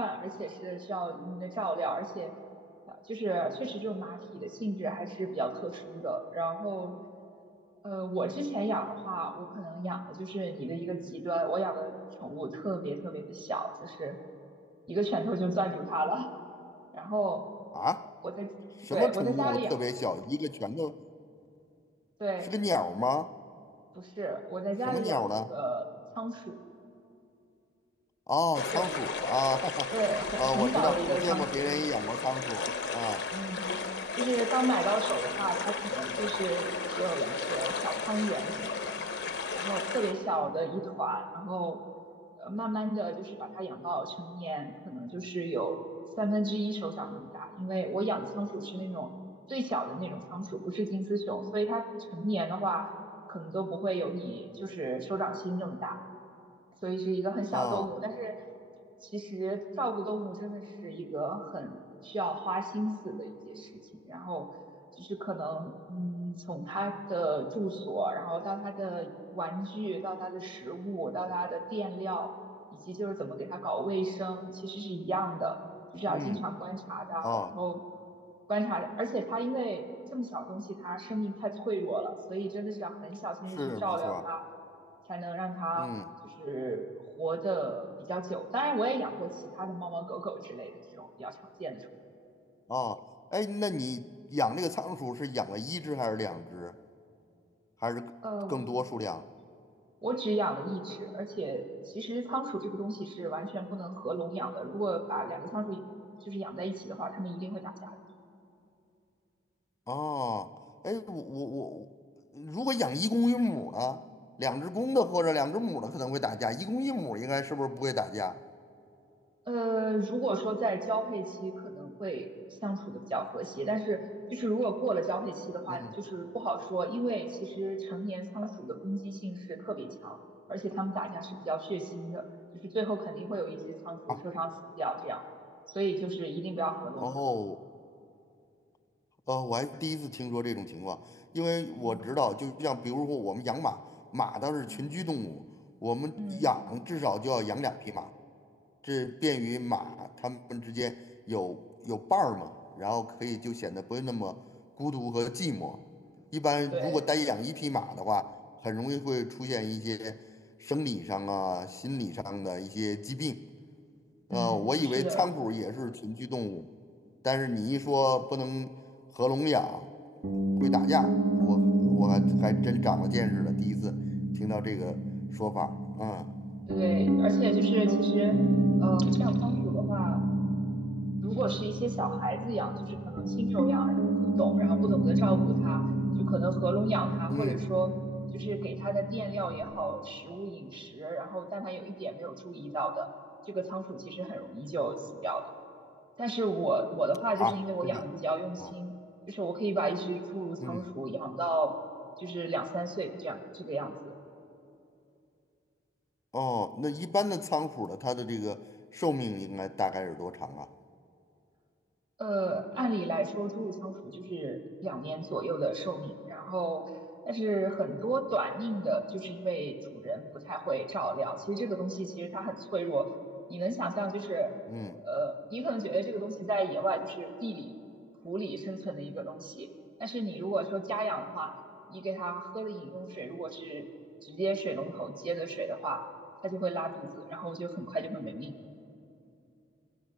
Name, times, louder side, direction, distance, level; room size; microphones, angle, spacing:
voice 1, 0.0-2.3 2.9-7.0 7.8-11.9 12.2-14.2 14.9-16.3 16.9-17.4 18.2-18.5 18.9-19.7 22.2-22.5 23.9-25.2 25.5-25.8 26.1-26.6 28.7-29.0 29.9-31.7 33.3-33.6 34.2-38.9 39.5-41.8 42.4-45.8 46.2-49.1 49.5-52.9 53.3-56.0 56.8-58.3 59.1-61.8 62.0-63.7 64.1-64.5 65.0-72.3 72.7-75.6 75.9-77.8 78.5-79.8 80.1-84.4 85.1-85.9 86.2-86.9 87.2-91.3 91.6-91.9 98.2-98.6 100.0-101.7 101.9-105.8 106.3-108.0 119.5-122.3 122.6-124.0 124.3-130.2 130.5-132.3 132.6-134.5 134.8-135.2 135.7-137.2 141.8-142.0 144.7-144.9 146.2-146.4 156.7-157.0 164.3-165.2 172.0-172.4 176.7-178.4 178.8-180.7 181.2-185.8 186.2-187.9 188.3-193.1 193.5-195.5 196.2-198.9 199.3-201.8 202.2-204.1 212.2-216.9 217.2-223.1 223.5-224.5 225.0-227.7 228.2-229.7 230.0-231.5 231.9-233.9 234.2-236.1 236.4-238.5, right 2 dB, 30° right, 1.1 m, -33 dB
voice 2, 17.7-18.1 18.8-21.0 22.4-23.3 24.9-25.5 28.3-29.9 30.4-33.3 57.5-57.9 76.1-76.4 77.2-77.5 83.6-84.2 85.8-86.1 92.7-93.0 93.3-94.0 94.3-96.7 97.8-98.1 98.5-99.2 109.9-110.5 110.8-111.9 112.3-114.0 114.4-118.4 125.7-125.9 134.1-134.2 137.0-137.6 139.3-141.0 141.3-143.8 144.1-145.4 145.8-148.1 148.8-151.0 151.3-151.6 151.8-154.4 154.8-155.8 156.3-158.3 158.6-160.2 160.6-163.4 164.3-166.7 167.2-168.8 169.1-169.9 170.6-174.0 174.3-175.0 175.3-176.3 187.3-187.6 197.4-197.6 198.6-198.7 200.6-200.8 206.3-208.6 208.9-210.7 224.7-225.0, left 2 dB, 15° left, 0.4 m, -32 dB
sound 1, 28.5-40.1, left 4 dB, 65° left, 1.0 m, -34 dB
Piano, 170.2-189.6, right 1 dB, 80° right, 2.2 m, -28 dB
26.0 x 16.5 x 6.6 m
head